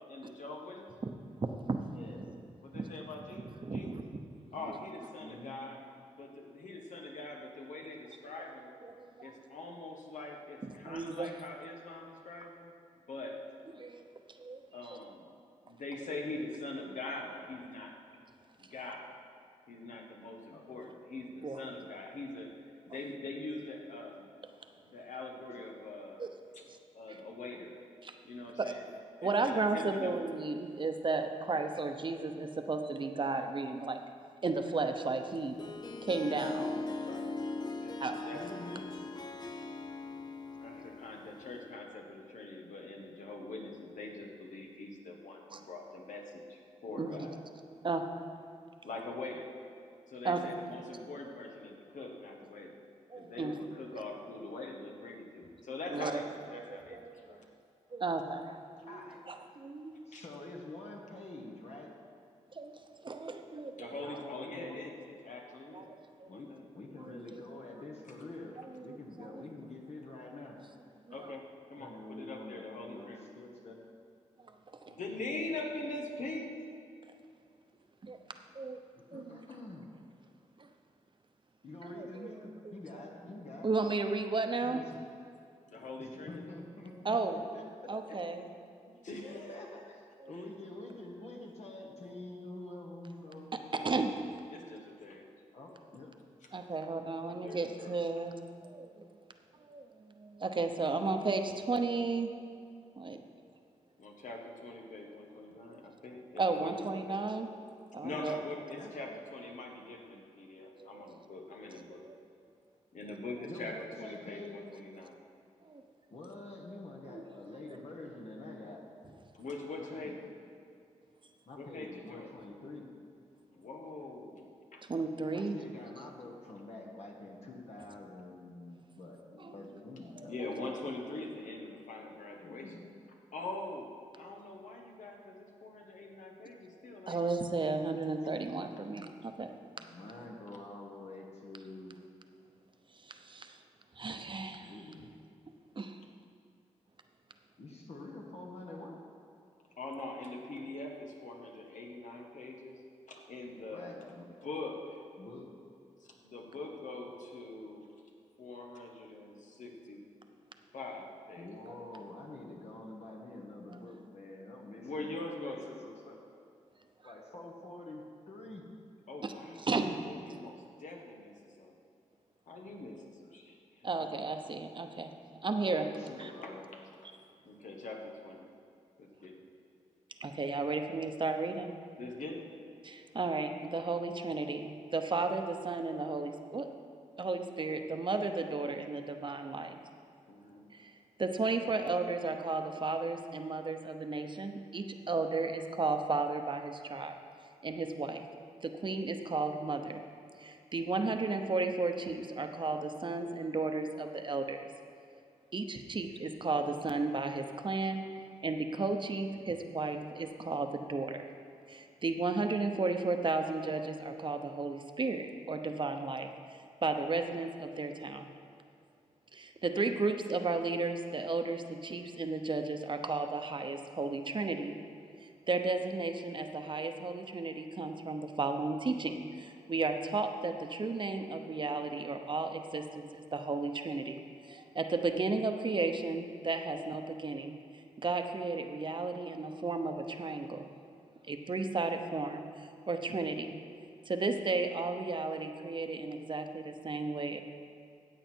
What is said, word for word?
in the Job witness? Yes. What they say about Jesus? Jesus. Oh, he the Son of God, but the, he the Son of God, but the way they describe him, it's almost like it's kind of like how Islam describes him, but um, they say he's the Son of God. He's not God. He's not the most important. He's the Son of God. He's a. They they use the uh, the allegory of uh, uh, a waiter. You know what I'm saying? What I've grown to believe is that Christ or Jesus is supposed to be God, reading like in the flesh, like he came down. Out. The church concept of the Trinity, but in the Jehovah's Witnesses, they just believe he's the one who brought the message for God. Oh. Like a waiter. So they okay. say the most important person is the cook, not the waiter. If they mm-hmm. cook all the food, the waiter will bring it to you. So that's how they that's how they okay. So it's one page, right? The Holy Oh yeah, it is actually one thing. We can really go at this for real. We can go, we can get this right now. Okay, come on, put it up there, the Holy Spirit. The need up in this piece. You gonna read it? You got it. You got it. We want me to read what now? The Holy Trinity. Oh, okay. we can, we can, we can tag team whoever. It's just a thing. Oh, yeah. Okay, hold on. Let me get to. Okay, so I'm on page twenty. Wait. On chapter twenty, page one twenty-nine, I think. Oh, one twenty-nine? Oh. No, no, it's chapter twenty. It might be different in the P D F. I'm on the book. I'm in the book. In the book is chapter twenty, page one twenty-nine. What? You might got a later version than I got. Which, which page? My what page is one twenty-three. Whoa. twenty-three? I got my book from back like in two thousand, but thirteen. Yeah, one twenty-three is the end of the final graduation. Oh, I don't know why you got this. It's four hundred eighty-nine pages still. Like oh, it's uh, one hundred thirty-one for me. Okay. Mine go all the way to. Okay. You for real four hundred one? Oh no, in the P D F it's four hundred eighty-nine pages. In the right. book, book, the book goes to four hundred sixty-five pages. Oh, I need to go and buy me another book, man. I'm missing. Where yours goes to? Like four forty-three. Oh, wow. You most definitely missing something. How you missing some shit? Oh, okay, I see. Okay, I'm here. Okay, chapter twenty. Let's get it. Okay, y'all ready for me to start reading? Let's get it. All right, the Holy Trinity, the Father, the Son, and the Holy what? The Holy Spirit, the Mother, the Daughter, and the Divine Light. The twenty-four elders are called the fathers and mothers of the nation. Each elder is called father by his tribe and his wife. The queen is called mother. The one hundred forty-four chiefs are called the sons and daughters of the elders. Each chief is called the son by his clan, and the co-chief, his wife, is called the daughter. The one hundred forty-four thousand judges are called the Holy Spirit, or divine life, by the residents of their town. The three groups of our leaders, the elders, the chiefs, and the judges, are called the highest Holy Trinity. Their designation as the highest Holy Trinity comes from the following teaching. We are taught that the true name of reality or all existence is the Holy Trinity. At the beginning of creation, that has no beginning, God created reality in the form of a triangle, a three-sided form, or Trinity. To this day, all reality created in exactly the same way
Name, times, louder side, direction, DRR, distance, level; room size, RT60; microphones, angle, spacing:
voice 1, 0.1-0.9 2.6-4.0 4.5-5.8 6.2-8.7 9.2-12.7 13.1-13.4 14.7-15.4 15.6-18.0 18.6-19.1 19.7-24.3 24.8-26.3 26.5-26.6 26.9-27.8 28.3-28.9 29.2-30.2 37.0-37.3 37.8-37.9 38.2-38.4 40.6-47.4 48.8-49.5 50.1-52.8 53.2-57.4 60.1-60.3 63.7-65.9 66.3-66.7 71.1-73.4 74.9-76.6 85.7-86.5 89.0-89.7 90.3-90.4 94.5-95.3 97.4-97.9 104.0-107.2 108.0-112.0 112.9-115.2 119.3-120.3 121.5-122.3 123.5-124.8 129.3-129.7 130.2-132.8 133.3-137.2 140.5-140.6 149.8-152.8 153.1-154.1 154.4-155.0 156.0-157.9 158.4-160.0 160.7-161.5 164.7-165.8 169.1-169.7 170.0-171.7 172.5-173.9 176.4-176.5 177.4-178.5 179.0-179.4 182.0-182.5 190.3-190.7, left 2 dB, 85° left, 1 dB, 1.5 m, -43 dB
voice 2, 1.4-1.9 2.3-2.4 2.7-2.8 3.4-4.0 8.8-9.3 10.6-11.3 13.8-14.0 14.4-14.6 14.9-15.0 21.4-21.6 26.2-26.3 27.1-27.2 28.0-28.2 28.6-28.7 29.2-34.0 34.4-35.6 36.0-37.0 38.0-38.2 45.5-45.6 47.0-47.2 47.8-48.3 50.2-50.5 53.1-53.5 53.9-54.0 55.9-56.2 56.5-57.4 57.9-60.0 62.5-62.7 63.0-64.0 65.7-66.3 67.3-67.4 68.7-69.0 69.3-69.4 71.1-71.2 74.4-74.9 78.0-78.2 78.5-78.8 79.1-79.2 80.6-80.7 81.8-82.3 82.9-83.0 83.6-84.8 87.0-87.4 87.9-88.4 90.2-90.3 93.8-94.1 96.5-98.4 98.6-99.0 99.6-102.3 103.0-103.2 105.7-105.8 106.4-107.6 107.9-108.4 110.8-111.0 112.0-112.2 115.7-115.8 117.1-117.2 124.9-125.5 129.4-129.5 130.2-130.3 137.1-139.5 143.0-143.6 144.0-144.8 145.8-146.0 169.2-169.3 169.6-170.0 173.8-175.1 175.4-175.9 176.2-176.3 180.2-181.7 182.8-186.7 187.2-189.8 190.7-190.9 191.2-197.2 197.6-198.2 198.6-200.1 200.4-204.7 205.5-211.3 211.7-218.3 219.3-224.8 225.2-240.7 241.3-243.6 244.0-247.4, right 3 dB, 40° right, 6 dB, 0.8 m, -34 dB
voice 3, 5.2-5.6 20.5-20.8 38.3-38.9 58.9-59.2 60.1-61.9 63.9-64.9 66.3-68.5 68.8-70.6 71.8-73.8 79.0-79.9 81.6-83.8 84.6-85.0 86.0-88.2 89.2-90.0 90.3-94.0 95.5-96.1 108.8-109.0 113.5-114.6 116.1-118.8 119.8-120.2 121.5-122.8 125.3-129.2 129.5-130.3 132.4-132.8 139.8-142.0 144.6-145.1 147.6-149.0 153.7-154.3 155.2-155.5 161.4-166.2 167.0-168.6 175.6-176.7, left 2 dB, 60° left, -1 dB, 1.4 m, -47 dB
Harp, 35.3-41.8, left 3 dB, 35° left, 0.7 m, -40 dB
14.5 x 8.1 x 4.5 m, 2.5 s
wide cardioid pair, 85°, 12 cm